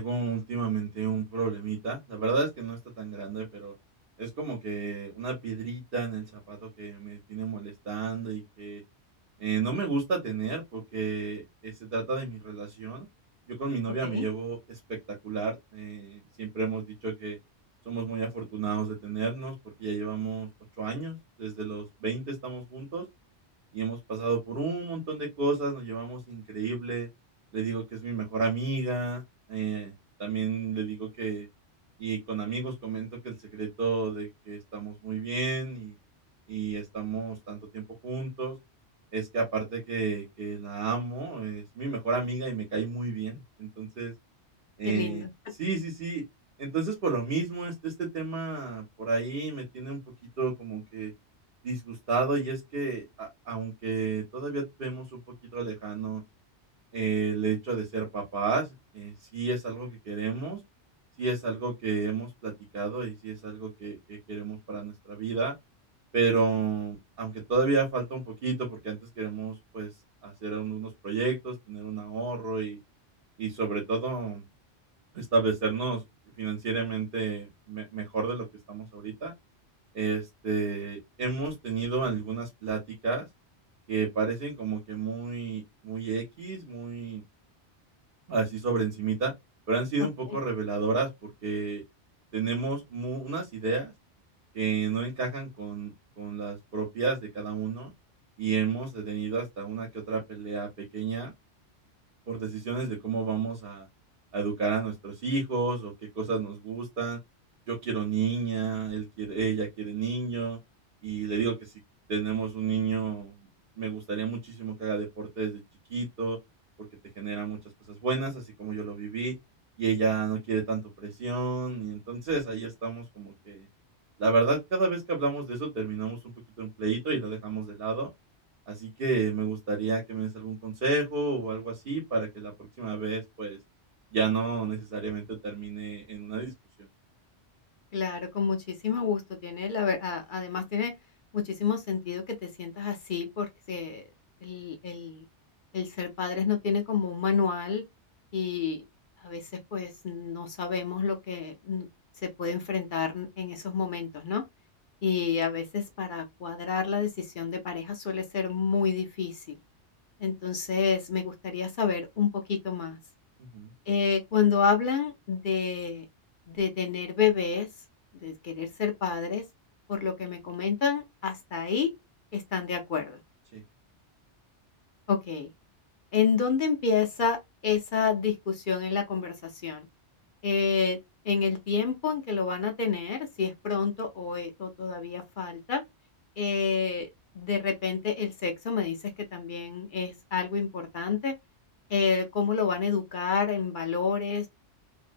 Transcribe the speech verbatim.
Tengo últimamente un problemita. La verdad es que no está tan grande, pero es como que una piedrita en el zapato que me tiene molestando y que eh, no me gusta tener porque eh, se trata de mi relación. Yo con mi novia me Okey, llevo espectacular. Eh, siempre hemos dicho que somos muy afortunados de tenernos porque ya llevamos ocho años. Desde los veinte estamos juntos y hemos pasado por un montón de cosas, nos llevamos increíble, le digo que es mi mejor amiga, eh, también le digo que y con amigos comento que el secreto de que estamos muy bien y y estamos tanto tiempo juntos, es que aparte que que la amo, es mi mejor amiga y me cae muy bien. Entonces, qué lindo. eh, sí, sí, sí. Entonces, por lo mismo, este este tema por ahí me tiene un poquito como que disgustado, y es que, a aunque todavía vemos un poquito lejano el hecho de ser papás, eh, sí es algo que queremos, sí es algo que hemos platicado y sí es algo que que queremos para nuestra vida, pero aunque todavía falta un poquito, porque antes queremos, pues, hacer unos proyectos, tener un ahorro y y sobre todo establecernos financieramente me mejor de lo que estamos ahorita. Este, hemos tenido algunas pláticas que parecen como que muy muy equis, muy así sobre encimita, pero han sido un poco Okey, reveladoras porque tenemos mu unas ideas que no encajan con con las propias de cada uno, y hemos tenido hasta una que otra pelea pequeña por decisiones de cómo vamos a a educar a nuestros hijos o qué cosas nos gustan. Yo quiero niña, él quiere ella quiere niño, y le digo que si tenemos un niño, me gustaría muchísimo que haga deporte desde chiquito, porque te genera muchas cosas buenas, así como yo lo viví, y ella no quiere tanto presión, y entonces ahí estamos como que, la verdad, cada vez que hablamos de eso terminamos un poquito en pleito y lo dejamos de lado. Así que me gustaría que me des algún consejo o algo así para que la próxima vez, pues, ya no necesariamente termine en una discusión. claro, con muchísimo gusto. Tiene la ver a además tiene muchísimo sentido que te sientas así, porque el el el ser padres no tiene como un manual y a veces, pues, no sabemos lo que, mm, se puede enfrentar en esos momentos, ¿no? Y a veces para cuadrar la decisión de pareja suele ser muy difícil. Entonces, me gustaría saber un poquito más. Ujú. Eh, cuando hablan de de tener bebés, de querer ser padres, por lo que me comentan, hasta ahí están de acuerdo. Sí. Okey. ¿En dónde empieza esa discusión en la conversación? Eh, ¿en el tiempo en que lo van a tener, si es pronto o, eh, o todavía falta? Eh, de repente el sexo, me dices que también es algo importante. Eh, ¿cómo lo van a educar en valores?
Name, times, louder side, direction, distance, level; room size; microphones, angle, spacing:
voice 1, 0.0-3.7 4.2-8.8 9.4-13.1 13.5-15.0 15.2-17.4 17.9-20.5 20.8-23.1 23.7-27.1 27.5-29.2 29.5-29.9 30.2-31.5 32.0-36.0 36.5-38.6 39.1-44.1 44.8-45.3 45.6-46.2 46.6-50.0 50.4-51.1 51.6-55.2 55.5-56.2 56.9-58.7 58.9-60.6 61.2-65.5 66.1-69.9 70.2-72.8 73.4-74.4 75.1-76.0 76.4-79.3 79.9-83.3 83.9-87.2 88.3-89.3 89.7-91.8 92.3-93.9 94.5-97.9 98.4-101.3 102.3-103.9 104.3-107.2 107.7-110.6 111.0-111.7 112.1-113.4 113.8-115.6 115.9-116.4 117.2-117.6 117.9-119.3 119.8-123.7 124.2-128.1 128.7-133.6 134.1-136.5 136.8-136.9 163.4-163.7 173.5-173.6, right 4 dB, 55° right, 1.0 m, -31 dB
voice 2, 44.8-45.3 137.9-140.9 141.3-144.0 144.4-145.2 145.7-147.8 148.3-148.8 149.2-149.4 149.7-151.9 152.4-154.4 155.0-159.6 160.2-163.0 163.9-166.0 166.5-167.7 168.1-169.4 169.9-171.9 172.3-173.2 175.1-175.5 176.1-177.4 177.6-179.9 180.4-181.0 181.2-185.8 186.4-187.1 187.3-189.0 189.3-191.3 191.9-194.5, left 6 dB, 55° left, 0.7 m, -29 dB
2.6 x 2.1 x 2.4 m
omnidirectional pair, 1.2 m